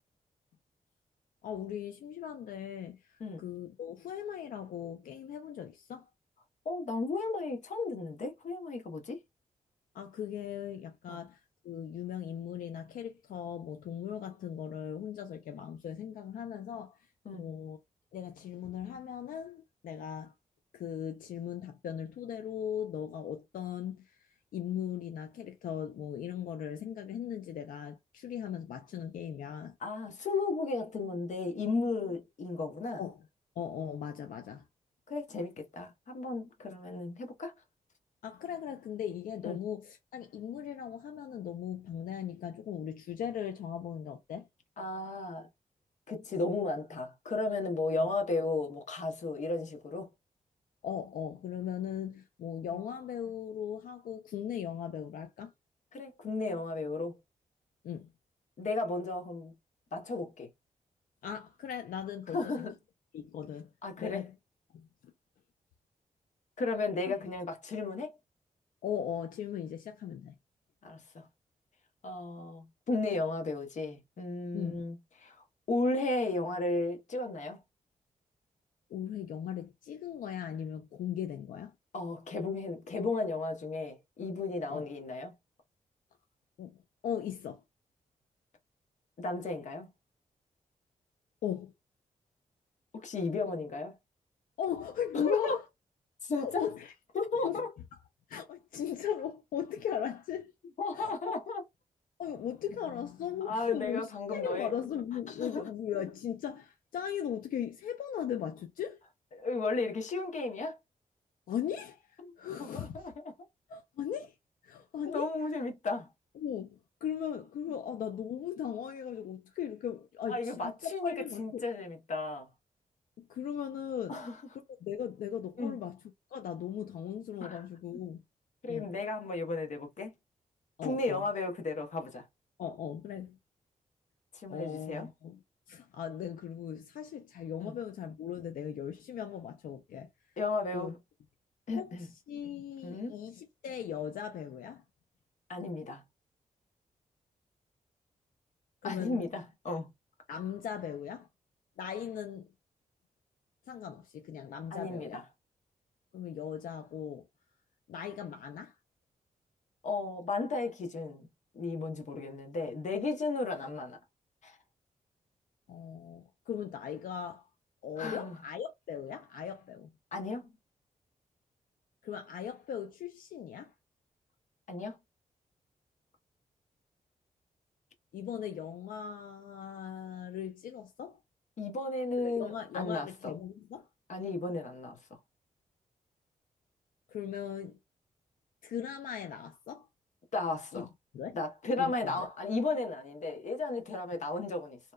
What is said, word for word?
아, 우리 심심한데, 응. 그, 너 후에마이라고 게임 해본 적 있어? 어, 난 후에마이 처음 듣는데? 후에마이가 뭐지? 아, 그게 어. 약간 그 유명 인물이나 캐릭터, 뭐 동물 같은 거를 혼자서 이렇게 마음속에 생각을 하면서, 응. 뭐, 내가 질문을 하면은 내가 그 질문 답변을 토대로 너가 어떤 인물이나 캐릭터 뭐 이런 거를 생각을 했는지 내가 추리하면서 맞추는 게임이야. 아, 스무고개 같은 건데 인물인 거구나. 어, 어, 어, 맞아, 맞아. 그래, 재밌겠다. 한번 그러면은 해볼까? 아, 그래, 그래. 근데 이게 응. 너무, 아니, 인물이라고 하면은 너무 방대하니까 조금 우리 주제를 정해보는 게 어때? 아, 그치, 너무 많다. 그러면은 뭐 영화 배우, 뭐 가수 이런 식으로. 어, 어. 그러면은 뭐 영화 배우로 하고 국내 영화 배우로 할까? 그래, 국내 영화 배우로. 응. 내가 먼저 그럼 맞춰볼게. 아, 그래. 나는 벌써 생각이 있거든. 아, 내가, 그래. 그러면 내가 그냥 막 질문해? 어, 어, 질문 이제 시작하면 돼. 알았어. 어, 국내 영화 배우지. 응. 음, 올해 영화를 찍었나요? 올해 영화를 찍은 거야? 아니면 공개된 거야? 어, 개봉한, 개봉한 영화 중에 이분이 나온 게 어, 있나요? 어, 있어. 남자인가요? 어, 혹시 이병헌인가요? 어, 뭐야? 진짜? 어, 어, 진짜로? 어떻게 알았지? 어, 어떻게 알았어? 아, 혹시 뭐 내가 방금 스킬을 너의, 받았어? 뭐, 뭐, 뭐야, 진짜 짱이도 어떻게 세 번 안에 맞췄지? 원래 이렇게 쉬운 게임이야? 아니? 아니? 아니? 너무 재밌다. 어, 그러면, 그러면, 아, 나 너무 당황해가지고, 어떻게 이렇게, 아, 아, 이거 진짜 맞추니까 빨리 맞춰. 진짜 재밌다. 그러면은, 그러면 내가, 내가 너 거를 응. 맞출까? 나 너무 당황스러워가지고. 그래, 그럼 응, 내가 한번 이번에 내볼게. 어, 국내 영화 어, 배우 그대로 가보자. 어, 어, 그래. 질문해 어, 주세요. 아, 내가 그리고 사실 잘 영화 응. 배우 잘 모르는데 내가 열심히 한번 맞춰볼게. 영화 그, 배우. 혹시 음? 이십 대 여자 배우야? 아닙니다. 그러면 아닙니다. 어. 남자 배우야? 나이는 상관없이 그냥 남자 배우야? 아닙니다. 그러면 여자고 나이가 많아? 어, 많다의 기준이 뭔지 모르겠는데, 내 기준으로는 안 많아. 어, 그러면 나이가 어려? 아역 배우야? 아역 배우. 아니요? 그러면 아역 배우 출신이야? 아니요? 이번에 영화를 찍었어? 그 이번에는 영화 안 영화를 나왔어. 개봉했어? 아니, 이번엔 안 나왔어. 그러면 드라마에 나왔어? 나왔어. 이번에? 나 드라마에 나온, 이번에? 아니, 이번에는 아닌데, 예전에 드라마에 나온 적은 있어.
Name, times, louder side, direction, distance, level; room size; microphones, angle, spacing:
voice 1, 1.4-6.1 9.9-11.4 11.6-17.0 17.3-17.8 18.1-20.3 20.7-29.7 33.0-33.2 33.6-34.6 38.2-44.5 48.0-48.1 50.8-55.5 57.8-58.1 61.2-62.7 63.1-63.7 64.0-64.3 64.7-64.9 67.1-67.2 68.8-70.4 74.5-74.8 78.9-81.7 84.7-84.9 86.6-86.8 87.0-87.6 91.4-91.7 94.6-95.7 96.4-96.9 97.4-97.6 98.3-100.5 100.9-101.3 102.2-109.0 111.5-112.0 112.4-113.1 113.7-114.3 114.6-115.3 116.4-121.6 123.2-124.2 124.8-126.0 126.3-128.2 128.7-128.9 130.8-131.2 132.6-133.4 134.5-135.4 135.7-140.1 140.7-140.9 141.7-142.0 142.3-144.8 148.8-149.3 150.3-151.3 151.8-152.5 153.7-155.2 156.1-157.2 157.9-158.7 165.7-167.5 167.8-169.9 172.0-173.7 178.1-181.2 182.2-183.9 187.1-187.8 188.6-189.9 190.7-190.9 191.1-191.4 191.8-192.3, left 9 dB, 90° left, 0.4 m, -38 dB
voice 2, 6.6-9.2 11.1-11.2 17.2-17.4 29.8-33.0 35.1-37.5 39.4-39.6 44.8-45.5 46.1-50.1 55.9-57.2 58.6-59.5 59.9-60.5 62.3-62.7 63.8-64.2 66.6-68.1 70.8-71.2 72.0-77.6 81.9-85.3 89.2-89.9 92.9-93.9 95.1-95.6 96.2-96.7 97.1-97.7 100.8-101.6 103.4-104.7 105.3-105.6 109.3-110.7 112.2-112.3 112.6-112.7 113.0-113.3 115.0-116.1 120.3-122.5 124.1-124.4 125.6-125.8 127.4-127.6 128.6-130.1 130.8-132.3 134.3-135.1 137.6-137.8 140.4-141.0 141.7-142.1 142.8-143.1 145.5-146.0 148.8-149.9 154.7-155.2 159.8-161.3 161.5-164.0 164.4-164.6 168.0-168.4 170.1-170.5 174.7-175.0 181.6-183.3 184.1-185.0 190.3-190.9 191.3-194.8, left 3 dB, 60° left, 0.8 m, -34 dB
2.7 x 2.1 x 2.2 m
cardioid pair, 95°, 14 cm